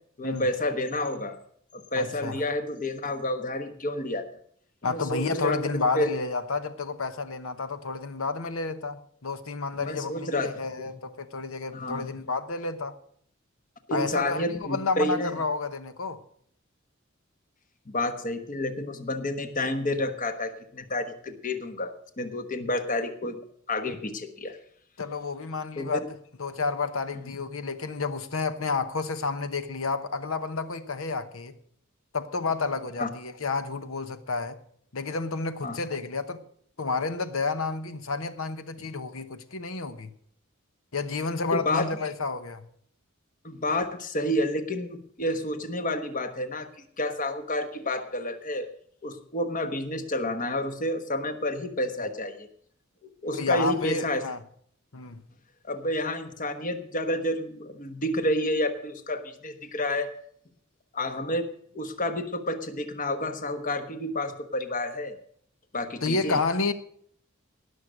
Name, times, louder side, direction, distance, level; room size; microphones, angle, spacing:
voice 1, 0.2-1.4 1.7-4.3 4.8-6.1 9.8-11.0 11.7-12.1 13.9-15.4 17.9-23.4 23.7-24.6 25.7-26.0 27.2-27.3 33.0-33.1 35.6-35.8 41.5-41.9 43.4-46.7 47.0-48.7 49.0-52.5 53.0-54.2 55.6-60.1 60.9-65.2 65.7-66.4, left 1 dB, 40° left, 1.3 m, -30 dB
voice 2, 1.9-2.4 4.8-13.0 13.9-16.2 25.0-26.1 26.4-31.6 32.1-34.6 34.9-36.4 36.8-40.1 40.9-42.7 53.4-54.4 54.9-55.2 66.0-66.7, left 4 dB, 80° left, 1.0 m, -30 dB
18.0 x 6.5 x 6.4 m
head